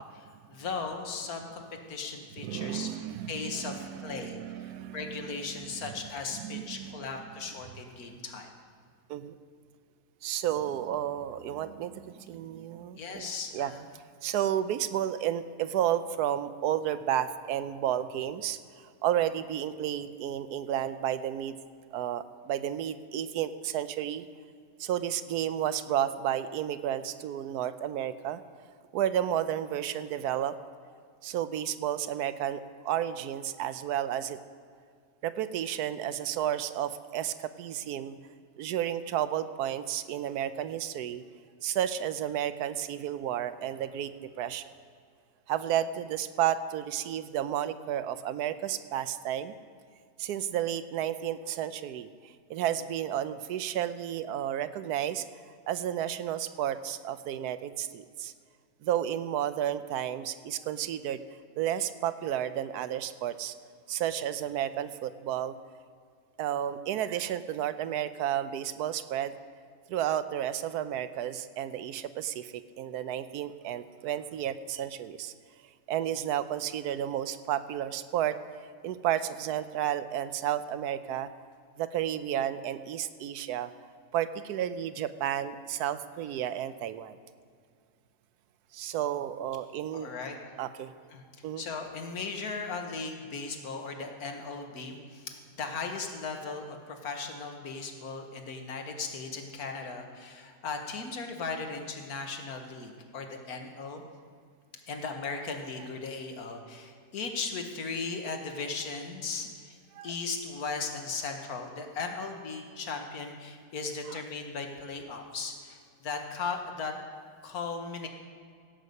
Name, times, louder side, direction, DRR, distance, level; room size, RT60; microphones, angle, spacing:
voice 1, 0.1-2.9 3.3-8.5 13.0-13.8 89.9-90.3 91.1-104.0 104.9-109.8 110.0-116.9 117.4-118.1, left 4 dB, 70° left, 4 dB, 1.7 m, -37 dB
voice 2, 2.4-7.6 9.1-9.3 10.2-13.7 14.2-21.5 21.9-24.3 24.8-28.4 28.9-30.5 31.2-34.4 35.2-38.1 38.6-41.2 41.6-44.6 45.5-49.5 50.2-55.2 55.7-58.3 58.8-61.2 61.6-63.5 63.9-65.6 66.4-69.3 69.9-75.3 75.9-78.4 78.8-81.3 81.8-83.7 84.1-87.2 88.7-90.1 90.6-90.9 91.4-91.6 105.8-105.9 109.9-110.2 114.0-114.2, right 11 dB, 80° right, 13 dB, 1.1 m, -32 dB
16.5 x 8.0 x 5.4 m, 2.1 s
omnidirectional pair, 1.7 m